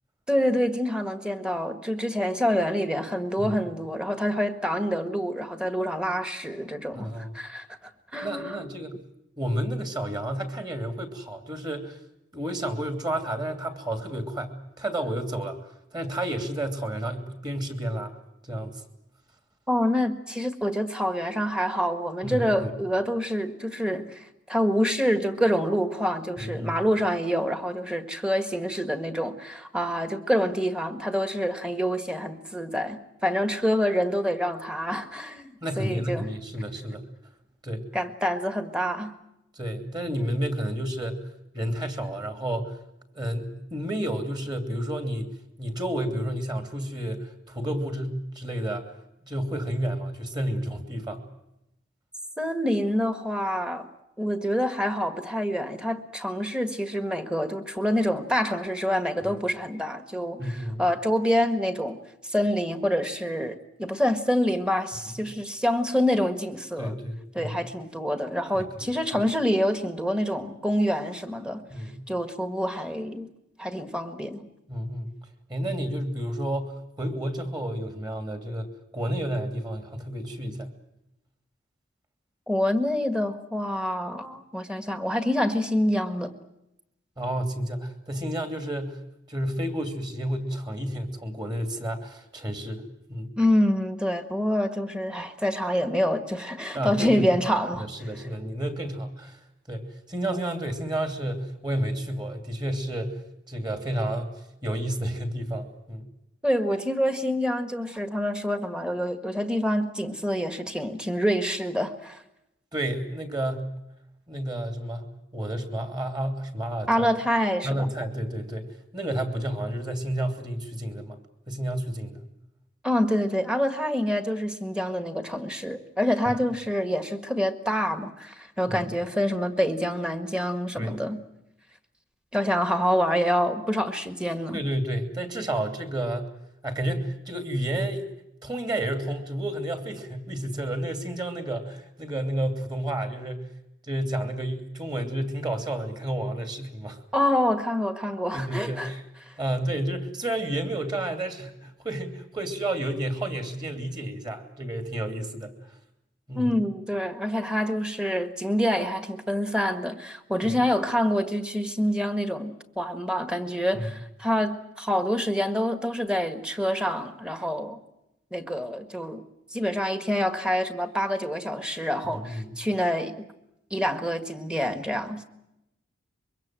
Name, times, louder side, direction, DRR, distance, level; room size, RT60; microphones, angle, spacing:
voice 1, 0.3-7.1 7.3-8.7 19.7-36.3 37.9-39.1 52.4-53.9 54.2-60.4 60.8-62.0 62.3-66.9 67.3-71.6 72.1-73.3 73.6-74.5 82.5-86.3 93.4-97.9 106.4-112.2 116.9-117.9 122.8-131.2 132.3-134.6 147.1-148.9 149.3-149.4 156.4-167.8 168.3-169.2 169.5-173.3 173.7-175.2, equal, 5° right, 8 dB, 1.7 m, -26 dB
voice 2, 6.9-7.3 8.2-9.0 9.4-11.9 12.3-15.6 15.9-18.2 18.4-18.8 22.2-22.7 26.4-26.8 35.6-37.0 37.6-37.9 39.6-41.2 41.5-42.8 43.1-45.3 45.6-48.8 49.2-51.2 60.4-60.8 65.1-65.2 66.8-67.6 68.5-68.9 71.7-72.1 74.7-75.1 75.5-80.7 87.2-89.0 89.3-92.8 93.1-93.3 96.7-97.3 97.7-99.4 99.7-99.8 100.1-103.1 103.5-104.3 104.6-106.1 112.7-113.7 114.3-117.1 117.6-118.7 118.9-121.2 121.5-122.2 128.7-128.8 130.8-131.0 134.5-136.3 136.6-138.1 138.4-143.5 143.9-147.0 148.3-149.0 149.4-155.5 156.3-156.6 160.4-160.5 163.7-163.8 172.1-172.6, right 1 dB, 20° right, 6 dB, 2.8 m, -31 dB
24.5 x 23.5 x 7.6 m, 0.85 s
head